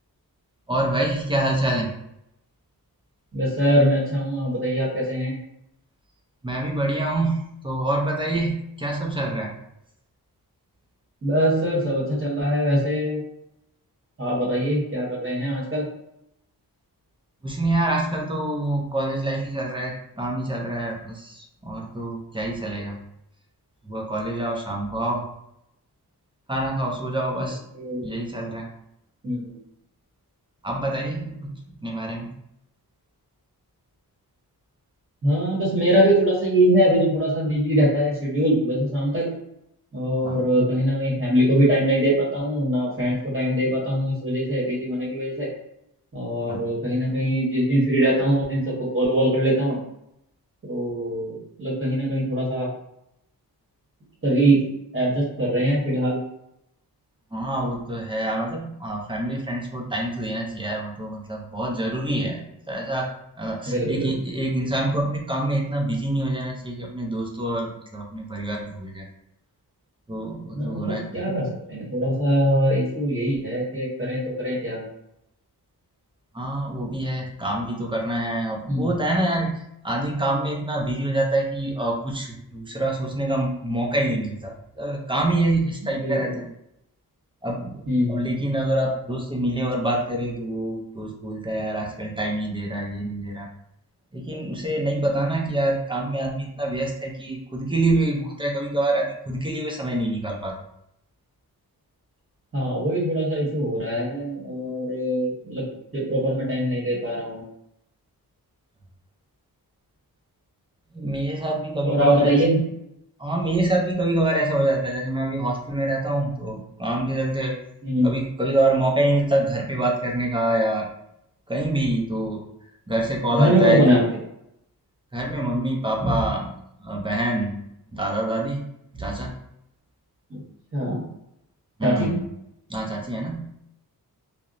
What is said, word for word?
और भाई क्या हाल चाल है। बस सर मैं अच्छा हूँ। आप बताइए आप कैसे हैं। मैं भी बढ़िया हूँ। तो और बताइए क्या सब चल रहा है। बस सर सब अच्छा चल रहा है वैसे। आप बताइए क्या कर रहे हैं आजकल। कुछ नहीं यार, आजकल तो कॉलेज लाइफ ही चल रहा है, काम ही चल रहा है बस। और तो क्या ही चलेगा। सुबह कॉलेज आओ, शाम को आओ, खाना खाओ, सो जाओ, बस ओके। यही चल रहा है। हम्म। आप बताइए कुछ अपने बारे में। हाँ बस मेरा भी थोड़ा सा यही है, अभी तो थोड़ा सा बिजी रहता है शेड्यूल सुबह से शाम तक। हाँ। और कहीं ना कहीं फैमिली को भी टाइम नहीं दे पाता हूँ, ना फ्रेंड्स को टाइम दे पाता हूँ, इस वजह से बिजी होने की वजह से। और हाँ। कहीं ना कहीं जिस दिन फ्री रहता हूँ उस दिन सबको कॉल वॉल कर लेता हूँ। तो मतलब कहीं ना कहीं थोड़ा सा सभी एडजस्ट कर रहे हैं फिलहाल। हाँ वो तो है यार, मतलब हाँ, फैमिली फ्रेंड्स को टाइम तो देना चाहिए यार, वो तो मतलब बहुत ज़रूरी है, मतलब ऐसा अ, बिल्कुल एक बिल्कुल। एक इंसान को अपने काम में इतना बिजी नहीं हो जाना चाहिए कि अपने दोस्तों और मतलब अपने परिवार को भूल जाए। तो वो तो हाँ होना बस क्या चाहिए। कर सकते हैं, थोड़ा सा इशू यही है कि करें तो करें क्या। हाँ वो भी है, काम भी तो करना है, और वो हम्म। होता है ना यार, आदमी काम में इतना बिजी हो जाता है कि अ, कुछ दूसरा सोचने का मौका ही नहीं मिलता, अ, काम ही ये इस टाइप का रहता बिल्कुल। है। अब अब हम्म। लेकिन अगर आप दोस्त से मिले और बात करें तो वो दोस्त बोलता है यार आजकल टाइम नहीं दे रहा, ये नहीं दे रहा। लेकिन उसे नहीं पता ना कि यार काम में आदमी इतना व्यस्त है कि खुद के लिए भी होता है, कभी कभार आदमी खुद के लिए भी समय नहीं निकाल पाता। हाँ वही थोड़ा सा इशू हो रहा है। और मतलब खुद से प्रॉपर मैं टाइम नहीं दे पा रहा हूँ। मेरे साथ भी कभी और आप कभार ऐसा। बताइए। हाँ मेरे साथ भी कभी कभार ऐसा हो जाता है, जैसे मैं अभी हॉस्टल में रहता हूँ तो काम के चलते हम्म। कभी कभी कभार मौका ही नहीं मिलता घर पे बात करने का, या कहीं भी तो घर से कॉल घर में आता कौन है कौन है कि आपके। घर में मम्मी पापा, अ, बहन, दादा दादी, चाचा। अच्छा। चाची। हम्म। हाँ चाची है ना।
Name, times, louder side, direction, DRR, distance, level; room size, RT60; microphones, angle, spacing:
voice 1, 0.7-2.0 6.4-9.5 17.4-23.0 23.9-25.3 26.5-27.6 28.0-28.7 30.6-32.3 40.2-40.4 46.5-46.7 57.3-63.1 63.4-69.1 70.1-71.0 76.3-86.5 87.4-87.8 88.1-93.5 94.1-100.6 110.9-112.4 113.2-117.6 118.0-120.9 121.5-122.5 122.9-123.8 125.1-127.7 127.9-129.4 131.8-132.3 132.7-133.5, right 1 dB, 15° right, 0 dB, 0.4 m, -26 dB
voice 2, 3.3-5.4 11.2-13.2 14.2-15.8 27.8-28.0 29.2-29.5 35.2-39.3 39.9-45.5 46.1-49.8 50.7-52.7 54.2-54.6 54.9-56.2 63.7-64.1 70.5-74.8 78.7-78.9 86.0-86.3 87.9-88.4 102.5-105.6 105.9-107.4 111.8-112.5 117.8-118.1 123.4-124.0 130.3-130.4 130.7-131.0 131.8-132.1, equal, 35° right, -6 dB, 0.9 m, -22 dB
2.8 x 2.0 x 2.4 m, 0.80 s
wide cardioid pair, 140°, 39 cm